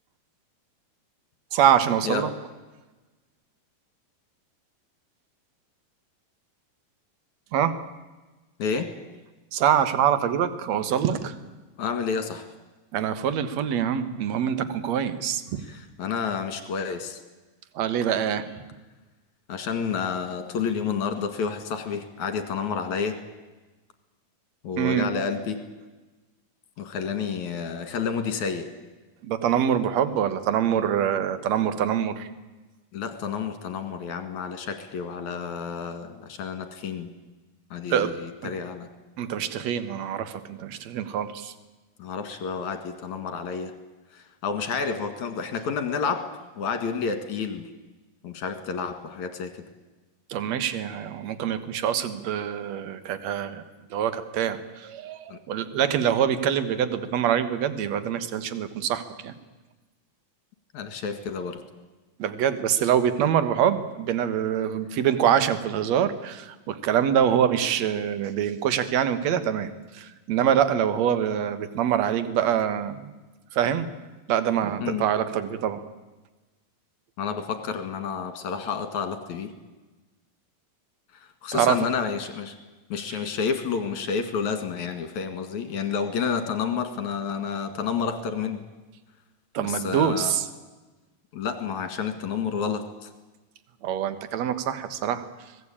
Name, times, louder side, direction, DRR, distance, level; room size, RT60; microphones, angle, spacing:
voice 1, 1.5-2.3 7.5-7.8 9.5-11.4 12.9-15.6 17.7-18.5 24.8-25.1 29.2-32.3 37.9-38.1 38.4-38.5 39.2-41.5 50.3-53.6 53.9-59.3 62.2-73.1 73.5-73.9 74.3-75.8 81.5-81.8 83.1-83.2 89.5-90.5 93.8-95.3, right 9 dB, 60° right, 12 dB, 2.1 m, -25 dB
voice 2, 11.8-12.5 15.6-17.2 19.5-23.2 24.6-25.6 26.8-28.7 32.9-37.1 37.7-38.9 42.0-43.7 44.1-46.3 46.6-47.7 48.2-49.5 55.3-55.4 60.7-61.6 74.8-75.1 77.2-79.5 81.4-82.5 82.9-88.6 89.6-90.3 91.3-93.1, left 6 dB, 55° left, 8 dB, 3.2 m, -30 dB
25.0 x 19.5 x 8.8 m, 1.2 s
omnidirectional pair, 4.6 m